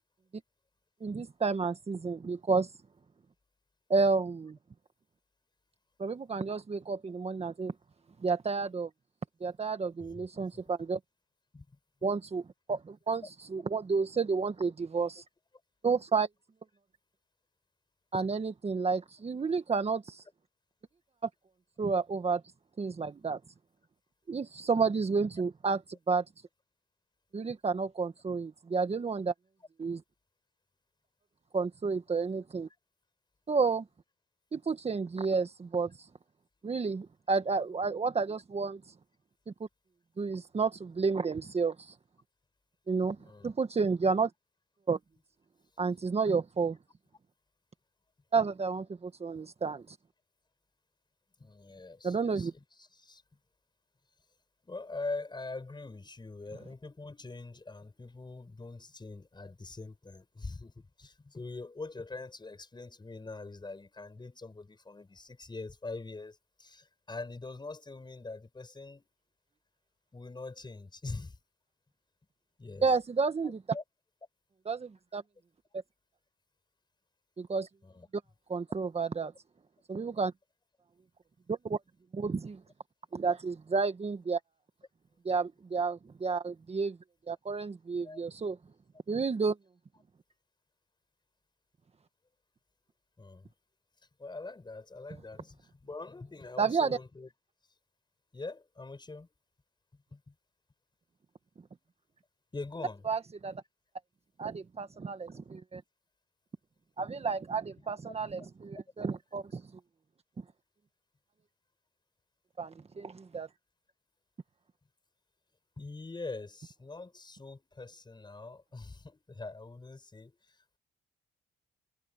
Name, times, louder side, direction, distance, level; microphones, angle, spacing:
voice 1, 1.0-2.7 3.9-4.6 6.0-7.7 8.2-8.9 9.4-11.0 12.0-12.4 12.7-13.2 13.5-15.2 15.8-16.3 18.1-20.2 21.2-21.3 21.8-22.4 22.8-23.4 24.3-25.8 26.1-26.2 27.3-29.3 29.8-30.0 31.5-32.7 33.5-33.8 34.5-35.9 36.6-38.8 39.5-39.6 40.2-41.9 42.9-43.2 43.4-44.3 44.9-45.0 45.8-46.8 48.3-50.0 52.0-52.5 72.8-73.6 74.7-75.2 77.4-77.7 78.5-79.3 79.9-80.3 81.5-81.8 82.1-82.6 83.1-84.4 85.2-87.0 87.3-88.6 89.1-89.6 96.6-97.0 103.0-103.6 104.4-105.8 107.0-109.6 112.6-113.5, right 4 dB, 30° right, 1.6 m, -31 dB
voice 2, 10.1-10.6 11.5-11.8 43.2-43.5 51.4-53.2 54.6-69.1 70.1-71.4 72.6-72.8 73.4-73.8 77.8-78.1 88.0-88.2 93.2-93.5 94.2-97.3 98.3-99.3 99.9-100.3 102.5-103.0 115.8-120.8, left 3 dB, 20° left, 5.6 m, -43 dB
cardioid pair, 90°, 20 cm